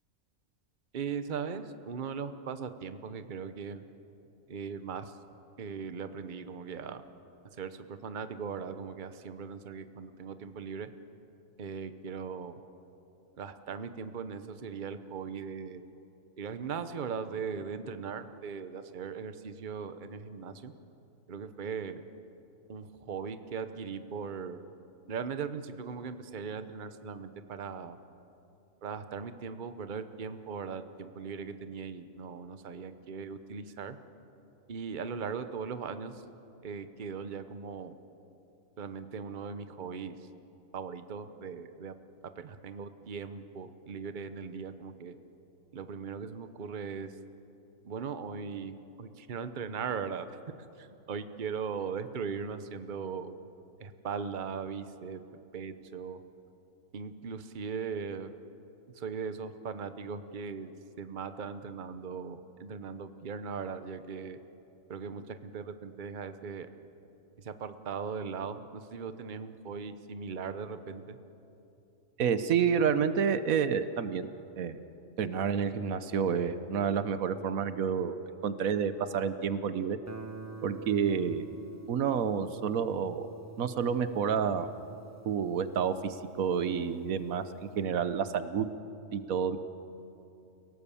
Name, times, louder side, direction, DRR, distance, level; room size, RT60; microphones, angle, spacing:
voice 1, 0.9-3.8 4.5-5.2 5.6-7.0 7.6-10.9 11.6-12.6 13.4-15.8 16.4-20.7 21.3-22.0 22.7-24.6 25.1-28.0 28.8-34.0 34.7-36.2 36.6-37.9 38.8-40.3 40.7-41.9 42.4-45.1 45.7-47.1 47.8-50.3 50.8-53.4 53.8-55.2 55.5-56.2 56.9-58.3 58.9-60.7 61.0-64.4 64.9-66.7 67.4-71.2, right 6 dB, 40° right, 10 dB, 1.0 m, -39 dB
voice 2, 72.2-74.3 74.6-74.8 75.2-80.0 80.6-81.5 81.9-83.3 83.6-84.7 85.2-88.7 89.1-89.6, right 7 dB, 90° right, 12 dB, 1.3 m, -29 dB
Guitar, 80.1-86.8, right 4 dB, 25° right, 0.4 m, -48 dB
29.5 x 18.0 x 7.0 m, 2.9 s
omnidirectional pair, 1.4 m